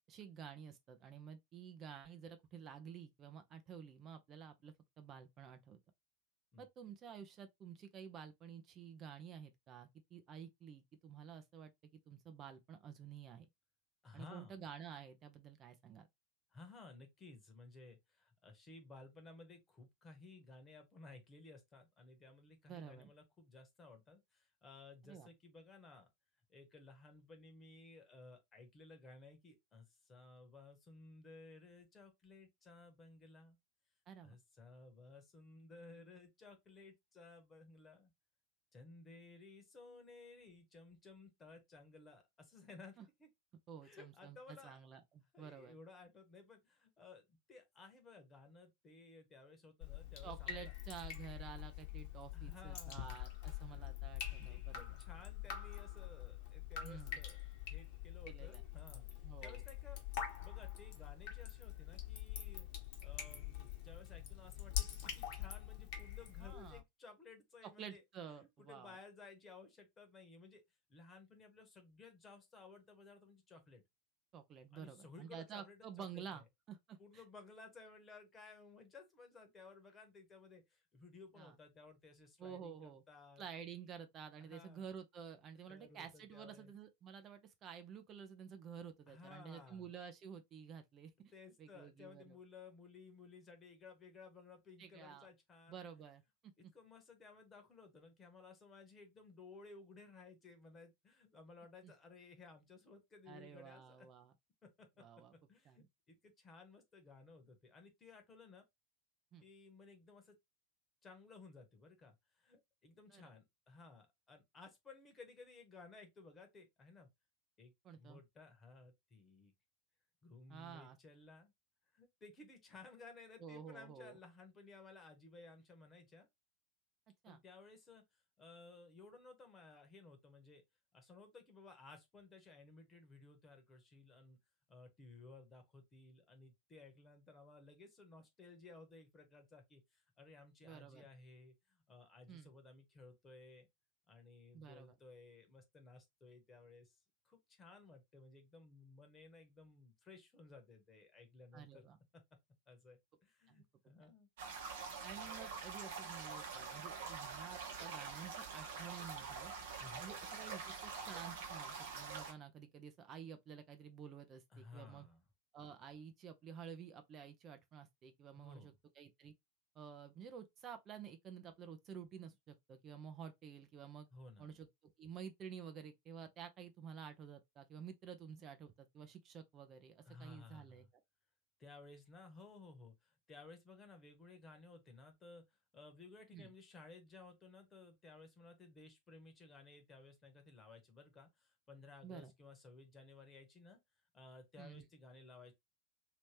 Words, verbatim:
अशी एक गाणी असतात आणि मग ती गाणी जरा कुठे लागली किंवा मग आठवली, मग आपल्याला आपलं फक्त बालपण आठवतं. मग हं. तुमच्या आयुष्यात तुमची काही बालपणीची गाणी आहेत का? की ती ऐकली, की तुम्हाला असं वाटतं, की तुमचं बालपण अजूनही आहे? आणि हां. कोणतं गाणं आहे त्याबद्दल काय सांगाल? हां, हां. नक्कीच. म्हणजे अशी बालपणामध्ये खूप काही गाणी आपण ऐकलेली असतात आणि त्यामधली काही गाणी बरोबर. मला खूप जास्त आवडतात. अ, अरे वाह! जसं की बघा ना, एक लहानपणी मी अ, ऐकलेलं गाणं आहे की असावा सुंदर चॉकलेटचा बंगला, अरे वाह! असावा सुंदर चॉकलेटचा बंगला, चंदेरी सोनेरी चमचमता चांगला. असंच आहे ना ते? हो, आता चमचमता मला चांगला. बरोबर. एवढं आठवत नाही, पण अ, ते आहे बघा गाणं ते त्यावेळेस होतं ना, त्यावेळेस आम्हाला चॉकलेटच्या घराला काहीतरी टॉफीचं हां. दार, असं मला आता आठवतंय. एकदम बरोबर. छान त्यांनी असं अ, त्यावेळेस हं. अ, हे केलं होतं. केलेलं आहे. हां. त्यावेळेस हो. नाही का बघा ते गाणे जे असे होते ना, की अं, त्यावेळेस ऐकून असं वाटतं, की किती छान म्हणजे पूर्ण घरच हां. एक चॉकलेटचं आहे म्हणजे चॉकलेटचं. कुठे वॉव! बाहेर जायची आवश्यकता नाहीये. म्हणजे लहानपणी आपल्याला सगळ्यात जास्त आवडता पदार्थ म्हणजे चॉकलेट. चॉकलेट आणि बरोबर आणि सगळीकडे त्याचा अख्खा चॉकलेटच चॉकलेट बंगला. आहे. पूर्ण बंगलाच आहे म्हटल्यावर काय मजाच मजा. त्यावर बघा ना त्याच्यामध्ये व्हिडिओ पण हां. होतात. त्यावर ते असे हो, हो, स्लायडिंग हो. करतात. स्लायडिंग करतात आणि त्याचं हां. घर होतं आणि ते मला वाटतं घर होतं कॅसेटवर असं त्यावेळेस. त्याचं मला आता वाटतं स्काय ब्लू कलरचं त्यांचं घर होतं त्याच्यावर आणि त्याच्यात ती हां. मुलं अशी होती घातले तेच तर. वेगवेगळी. त्यामध्ये बरोबर. मुलं, मुली, मुलींसाठी वेगळा-वेगळा बंगला पिंक वेगळा. कलरचा छान. बरोबर. इतकं मस्त त्यामध्ये दाखवलं होतं ना, की आम्हाला असं माझे एकदम डोळे उघडे राहायचे. म्हणाय आम्हाला वाटायचं, "अरे, हे आमच्यासोबत कधी होईल अरे गड्या वाह! असं." वाह! वाह, वाह! खूप छान. इतकं छान मस्त गाणं होतं ते आणि ते आठवलं ना, हं. की मन एकदम असं चांगलं होऊन जाते बरं का. एकदम बरं. छान. हां. अन् आज पण मी कधी-कधी एक गाणं ऐकतो बघा, ते आहे ना, एक कोणतं? मोठा हाती घुमने हां. चला. ते किती छान गाणं आहे ना, हो, ते पण हो, आमच्या हो. लहानपणी आम्हाला आजीबाई आमच्या म्हणायच्या. पण अच्छा. त्यावेळेस अ, एवढं नव्हतं मा हे नव्हतं म्हणजे असं नव्हतं, की बाबा आज पण त्याचे एनिमेटेड व्हिडिओ तयार करशील अन् अ, टीव्हीवर दाखवतील आणि ते ऐकल्यानंतर आम्हाला लगेच नॉस्टॅल्जिया होतो एक प्रकारचा, की अरे, आमची आजी बरोबर. आहे. अ, हं. आजीसोबत आम्ही खेळतोय आणि बरोबर. बोलतोय, मस्त नाचतोय त्यावेळेस. खूप छान वाटतं म्हणजे एकदम मन आहे ना, एकदम फ्रेश होऊन जाते ते अरे ऐकल्यानंतर. वाह! असं आहे. खूप छान, खूपच छान. हां. आणि मग कधी असं झालंय का? म्हणजे ह्या आता गाण्यांच्या आठवणींमध्ये हं, हं. म्हणजे असे काही विशिष्ट क्षण असतात, म्हणजे बघा ना, कधी-कधी असं आई आपल्याला काहीतरी बोलवत असते किंवा मग हां. अ, आईची आपली हळवी आपल्या आईची आठवण असते किंवा मग म्हणू हो. शकतो काहीतरी अ, म्हणजे रोजचा आपला न- एकंदरीत आपलं रोजचं रुटीन असू शकतं किंवा मग हॉटेल किंवा मग हो ना. म्हणू शकतो की मैत्रिणी वगैरे तेव्हा त्या काही तुम्हाला आठवतात का? किंवा मित्र तुमचे आठवतात किंवा शिक्षक वगैरे असं हां, काही हां, हां, झालंय हां. का? त्यावेळेस ना हो, हो, हो. त्यावेळेस बघा ना, वेगवेगळे गाणे होते ना, तर अ, वेगवेगळ्या ठिकाणी हं. म्हणजे शाळेत ज्या होतो ना, तर त्यावेळेस मला ते देशप्रेमीचे गाणे त्यावेळेस नाही का ते लावायचे बरं का. पंधरा बरं. ऑगस्ट किंवा सव्वीस जानेवारी यायची ना, अ, हं, हं. त्यावेळेस ती गाणी लावायची.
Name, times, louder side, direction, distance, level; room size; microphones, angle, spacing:
voice 1, 0.1-5.8 6.6-11.7 12.1-13.5 14.1-16.1 22.7-23.1 25.0-25.3 34.1-34.4 43.0-43.1 43.7-45.8 50.2-54.9 56.8-57.2 58.2-58.6 59.2-59.6 66.4-66.8 67.6-69.0 74.3-77.2 81.4-81.5 82.4-83.0 83.4-91.3 91.6-92.4 94.8-95.3 95.7-96.5 101.8-101.9 103.3-104.3 105.0-105.3 105.7-105.9 109.3-109.4 113.1-113.2 117.8-118.2 120.5-121.0 123.4-124.2 127.2-127.4 140.6-141.1 142.3-142.5 144.5-144.9 151.5-152.0 153.5-153.6 155.0-159.5 160.0-165.1 165.5-169.3 169.7-174.1 174.4-180.8 186.3-186.5 192.0-192.3 194.6-194.9, right 7 dB, 30° right, 0.6 m, -52 dB
voice 2, 14.0-14.6 16.5-26.1 26.5-33.6 34.2-38.1 38.7-43.3 43.8-44.8 45.3-50.7 52.3-53.3 53.6-53.9 54.5-60.0 60.4-62.7 63.0-68.0 68.7-70.6 70.9-73.8 74.7-76.4 77.0-83.5 84.4-84.9 85.4-86.8 89.1-89.9 91.3-95.8 96.6-104.1 104.6-105.0 105.5-108.6 109.4-110.4 111.0-117.1 117.6-119.5 120.2-121.5 121.9-126.3 127.3-130.6 130.9-134.4 134.7-143.7 144.1-147.0 147.2-151.8 152.7-154.3 159.8-160.1 164.5-165.2 168.3-168.8 174.1-174.5 180.0-180.9 181.6-193.8 194.1-195.5, left 3 dB, 20° left, 1.2 m, -58 dB
Drip, 49.8-66.8, left 11 dB, 45° left, 1.1 m, -45 dB
sound 1, 154.4-162.3, right 5 dB, 55° right, 1.0 m, -46 dB
3.1 x 2.9 x 3.3 m
figure-of-eight pair, 90°, 0 cm